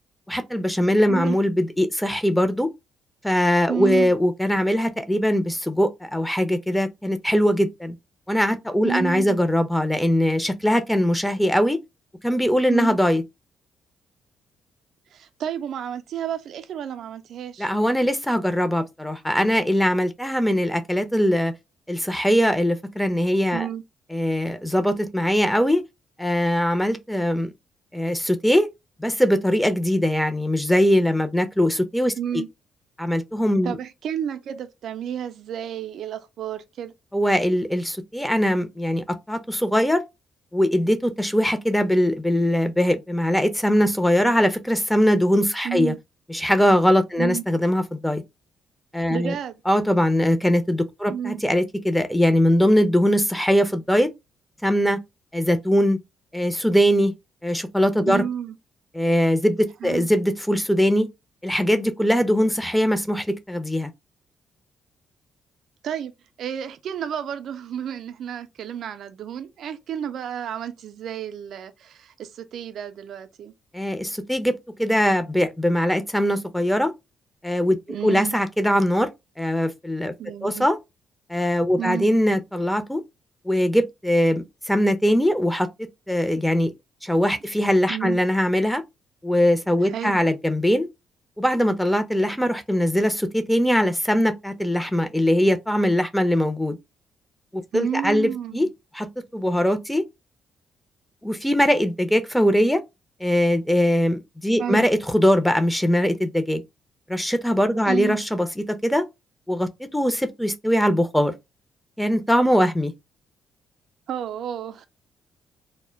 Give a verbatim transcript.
وحتى البشاميل معمول بدقيق صحّي برضه، ف إمم. و وكان عاملها تقريبًا بالسجق أو حاجة كده، كانت حلوة جدًا، وأنا قعدت أقول أنا عايزة إمم. أجرّبها، لإن شكلها كان مُشهّي أوي، وكان بيقول إنها diet. طيب وما عملتيها بقى في الآخر والّا ما لأ، عملتيهاش؟ هو أنا لسه هاجرّبها بصراحة، أنا اللي عملتها من الأكلات ال الصحية اللي فاكرة إن هي إمم. آآ ضبطت معايا أوي، آآ عملت آمم آآ السوتيه بس بطريقة جديدة يعني، مش زي لمّا بناكله سوتيه وsteak إمم. عملتهم طب احكي لنا كده بتعمليها إزاي، إيه الأخبار كده؟ هو ال السوتيه أنا م يعني قطّعته صغيّر، وادّيته تشويحة كده بال بال به بمعلقة سمنة صغيّرة، على فكرة السمنة دهون إمم. صحية، مش حاجة غلط إن أنا إمم. أستخدمها في الdiet. آآ بجد؟ آه طبعًا، كانت الدكتورة إمم. بتاعتي قالت لي كده، يعني من ضمن الدهون الصحية في الdiet سمنة، زيتون، آآ سوداني، آآ شوكولاتة dark، إمم. آآ زبدة حلو. زبدة فول سوداني، الحاجات دي كلّها دهون صحية مسموح لِك تاخديها. طيب آآ احكي لنا بقى برضه بما إن إحنا اتكلّمنا على الدهون، احكي لنا بقى عملتِ إزاي ال السوتيه ده دلوقتي؟ آآ السوتيه جِبته كده ب بمعلقة سمنة صغيّرة، آآ وادّيته إمم. لسعة كده على النار آآ في ال في إمم. الطاسة، آآ إمم. وبعدين طلّعته، وجِبت سمنة تاني وحطيت يعني شوّحت فيها اللحمة اللي إمم. أنا هاعملها، وسويتها حلو. على الجنبين، وبعد ما طلّعت اللحمة رُحت منزّلة السوتيه تاني على السمنة بتاعة اللحمة، اللي هي طعم اللحمة اللي موجود، وفضلت أقلّب إمم. فيه وحطيت له بهاراتي وفي مرقة دجاج فورية، آآ آمم دي آه. مرقة خضار بقى مش مرقة الدجاج، رشيتها برضه عليه إمم. رشة بسيطة كده، وغطيته وسِبته يستوي على البخار، كان طعمه وهمي. أوه!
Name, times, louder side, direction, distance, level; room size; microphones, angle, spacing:
voice 1, 0.3-2.7 3.2-7.9 8.3-11.8 12.2-13.2 17.6-21.5 21.9-23.7 24.1-25.8 26.2-27.5 27.9-28.7 29.0-32.1 33.0-33.8 37.1-40.0 40.5-45.9 46.3-48.2 48.9-49.3 49.7-54.1 54.6-55.0 55.3-56.0 56.3-57.1 57.4-58.2 58.9-61.1 61.4-63.9 73.7-76.9 77.4-79.1 79.4-80.1 80.4-80.8 81.3-83.0 83.4-86.7 87.0-88.8 89.2-90.9 91.4-96.8 97.5-98.7 98.9-100.0 101.2-102.8 103.2-106.6 107.1-109.0 109.5-111.3 112.0-112.9, equal, 5° left, 0.5 m, -21 dB
voice 2, 1.1-1.4 3.7-4.1 8.8-9.4 12.7-13.0 15.1-17.7 23.5-23.8 32.2-32.5 33.6-36.9 45.6-46.0 47.2-47.4 49.1-49.6 51.1-51.4 58.1-58.6 59.8-60.1 65.8-66.1 66.4-73.5 77.9-78.4 80.2-80.7 81.8-82.1 87.9-88.2 89.8-90.2 97.7-98.7 104.6-104.9 107.9-108.2 114.1-114.9, right 9 dB, 65° right, 0.4 m, -31 dB
2.1 x 2.1 x 3.1 m
hypercardioid pair, 45°, 0 cm